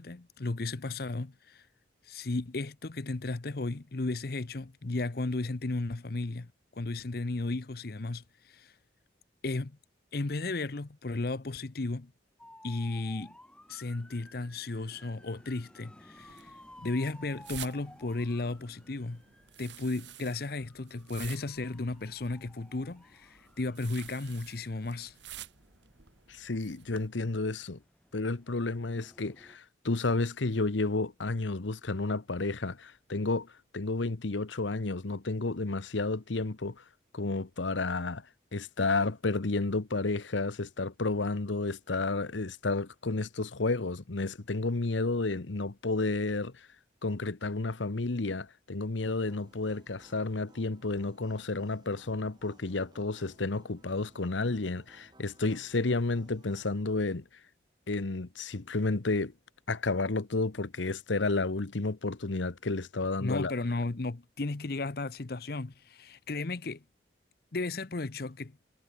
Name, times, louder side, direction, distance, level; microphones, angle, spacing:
voice 1, 0.0-1.7 2.0-8.8 9.4-9.8 10.1-12.1 12.6-13.3 13.7-19.2 19.6-25.1 63.2-66.8 67.5-68.6, left 2 dB, 55° left, 0.8 m, -34 dB
sound 1, 12.4-29.6, left 1 dB, 5° left, 4.5 m, -57 dB
sound 2, 16.2-27.1, right 10 dB, 75° right, 1.9 m, -50 dB
voice 2, 26.3-27.8 28.1-36.8 37.1-38.2 38.5-46.7 47.0-57.2 57.9-59.3 59.7-63.5, left 3 dB, 85° left, 1.0 m, -31 dB
sound 3, 49.0-56.8, right 1 dB, 25° right, 7.1 m, -61 dB
head